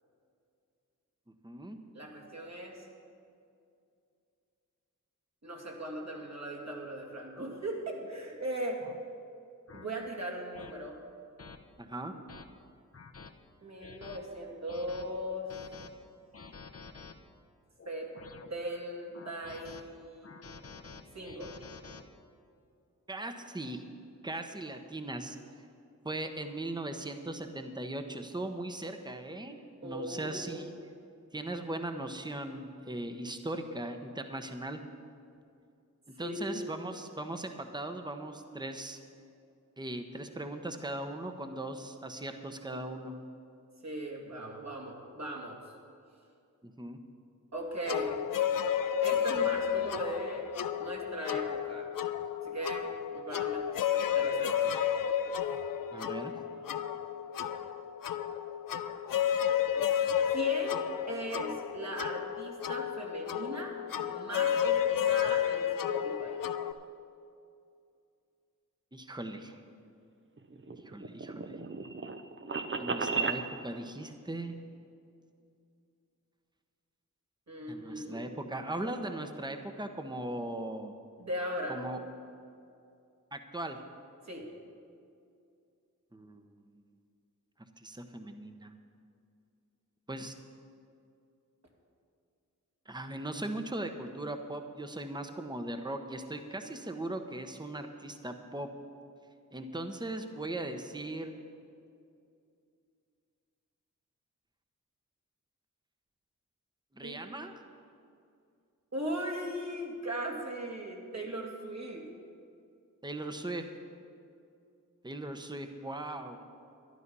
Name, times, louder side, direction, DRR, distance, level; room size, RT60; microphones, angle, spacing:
voice 1, 1.4-1.8 11.8-12.1 23.1-23.8 24.2-25.4 26.0-30.7 31.3-34.8 36.2-39.0 39.8-43.2 46.6-47.0 55.9-56.3 68.9-69.6 70.8-71.6 72.8-74.6 77.7-80.9 81.7-82.0 83.3-83.8 86.1-86.4 87.8-88.7 90.1-90.3 92.9-98.7 99.5-101.3 106.9-107.5 113.0-113.6 115.0-116.4, right 1 dB, 15° right, 6 dB, 1.0 m, -39 dB
voice 2, 1.9-2.8 5.4-8.8 9.7-11.0 13.6-15.5 17.8-18.1 18.5-20.3 21.1-21.5 29.8-30.6 36.2-36.8 43.8-45.6 47.5-48.2 49.0-50.5 50.8-51.9 52.4-53.8 54.1-54.7 55.4-55.5 60.2-66.4 77.5-78.3 81.2-81.8 84.2-84.5 107.0-107.2 108.9-112.0, right 1 dB, 55° right, -1 dB, 2.5 m, -38 dB
sound 1, 8.0-8.1 8.8-9.0 9.7-9.8 10.5-10.7 11.4-11.6 12.1-12.4 12.9-13.3 13.8-14.2 14.7-15.0 15.5-15.9 16.3-17.1 17.8-18.5 19.1-19.8 20.2-22.0, left 5 dB, 45° left, 0.9 m, -49 dB
sound 2, 47.9-66.7, left 9 dB, 85° left, 0.5 m, -31 dB
sound 3, 70.4-73.4, right 5 dB, 40° right, 0.8 m, -34 dB
12.5 x 11.0 x 5.5 m, 2.5 s
cardioid pair, 45°, 32 cm